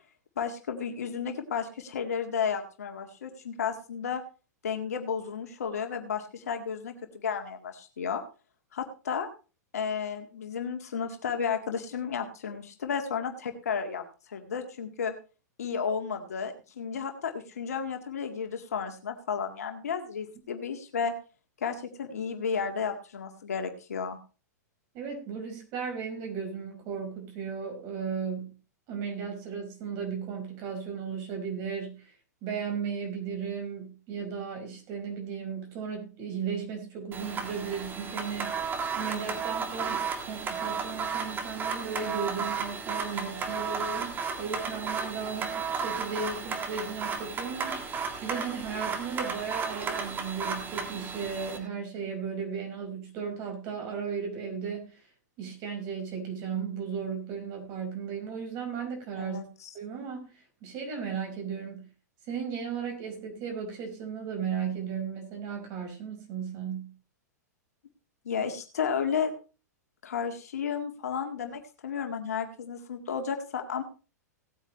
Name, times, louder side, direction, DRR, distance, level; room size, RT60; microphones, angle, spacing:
voice 1, 0.4-4.2 4.6-8.2 8.7-9.3 9.7-15.1 15.6-21.1 21.6-24.2 59.2-59.7 68.3-69.3 70.0-73.8, left 6 dB, 60° left, 5 dB, 2.0 m, -33 dB
voice 2, 24.9-28.6 28.9-32.1 32.4-38.7 38.9-55.0 55.4-59.4 59.7-61.9 62.3-67.0, right 6 dB, 35° right, 2 dB, 5.3 m, -35 dB
sound 1, 37.1-51.6, right 5 dB, 20° right, 1.8 m, -34 dB
18.0 x 9.1 x 3.2 m, 0.34 s
figure-of-eight pair, 100°, 9 cm